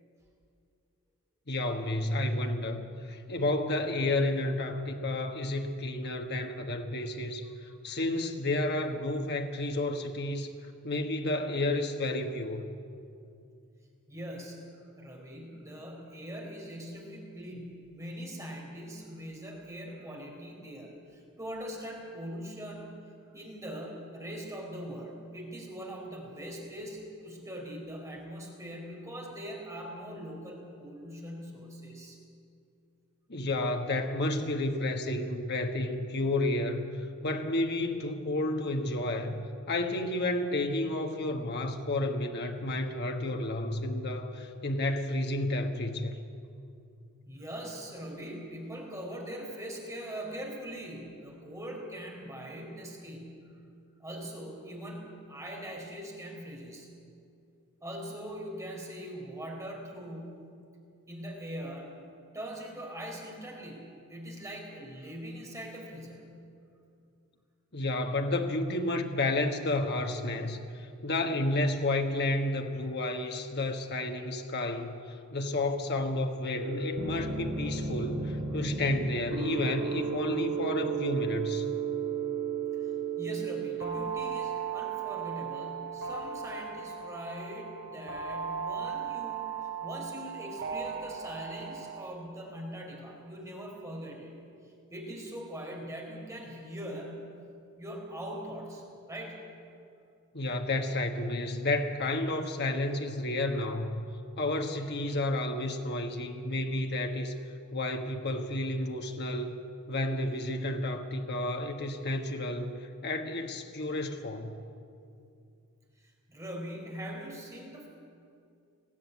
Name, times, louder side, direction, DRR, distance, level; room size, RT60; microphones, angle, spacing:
voice 1, 1.5-7.5 7.8-10.5 10.8-12.7 33.3-39.4 39.7-46.1 67.7-81.6 100.3-104.0 104.4-107.3 107.7-109.5 109.9-114.5, left 2 dB, 50° left, 4 dB, 1.5 m, -31 dB
voice 2, 14.1-14.6 14.9-22.9 23.3-32.2 47.3-53.5 54.0-56.9 57.8-60.4 61.1-62.0 62.3-66.3 82.7-89.5 89.8-94.3 94.9-97.3 97.8-98.8 99.1-99.4 116.0-117.9, equal, 15° right, -1 dB, 4.6 m, -42 dB
sound 1, 76.5-92.1, right 6 dB, 55° right, 3.2 m, -35 dB
21.0 x 15.0 x 9.5 m, 2.5 s
head